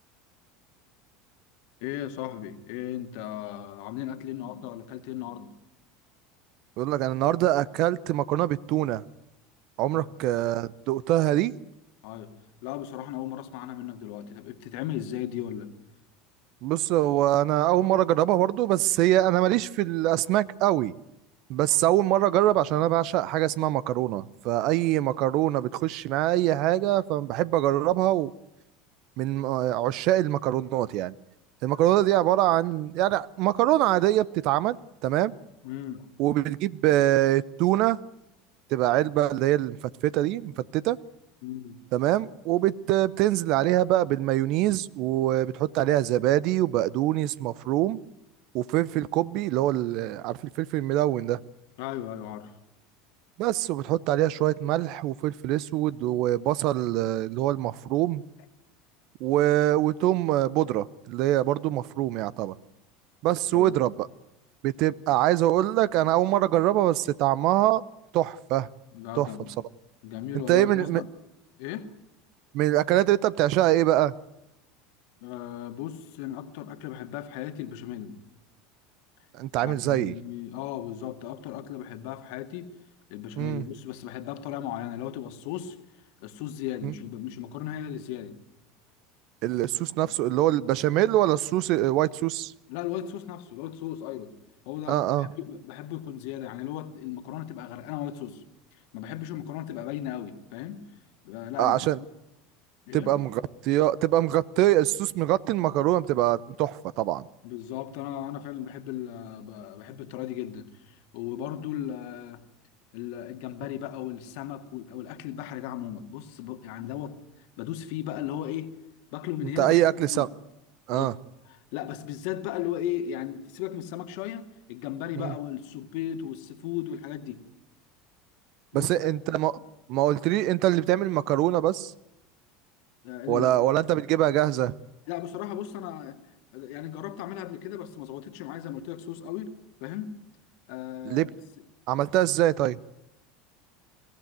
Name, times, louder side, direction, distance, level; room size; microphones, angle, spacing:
voice 1, 1.8-5.5 9.9-10.0 12.0-12.3 12.6-15.7 35.6-36.1 41.4-41.8 51.8-52.5 63.5-63.8 68.9-69.5 70.0-71.1 71.6-71.9 75.2-78.2 79.6-82.7 83.1-85.8 86.2-88.4 90.0-90.1 92.7-94.3 94.6-98.4 98.9-100.9 101.2-101.9 102.9-103.1 107.4-112.4 112.9-118.8 119.1-120.3 120.9-121.1 121.7-127.4 128.7-128.9 133.0-133.5 135.1-136.2 136.5-139.5 139.8-140.1 140.7-141.3, left 11 dB, 70° left, 1.9 m, -36 dB
voice 2, 6.8-9.0 9.8-11.5 16.6-20.9 21.5-28.3 29.2-31.1 31.6-34.8 35.0-35.3 36.2-38.0 38.7-39.8 40.0-41.0 41.9-48.0 48.5-51.4 53.4-58.2 59.2-62.5 63.2-64.1 64.6-67.8 68.1-68.7 69.1-69.3 70.5-71.0 72.5-74.1 79.3-80.1 83.4-83.6 86.8-86.9 89.4-92.5 94.9-95.3 101.6-102.0 102.9-107.2 119.6-120.3 120.9-121.1 125.2-125.3 128.7-129.6 129.9-131.9 133.3-134.7 141.1-141.3 141.9-142.8, right 14 dB, 60° right, 0.7 m, -24 dB
22.0 x 15.0 x 9.2 m
hypercardioid pair, 85°, 0 cm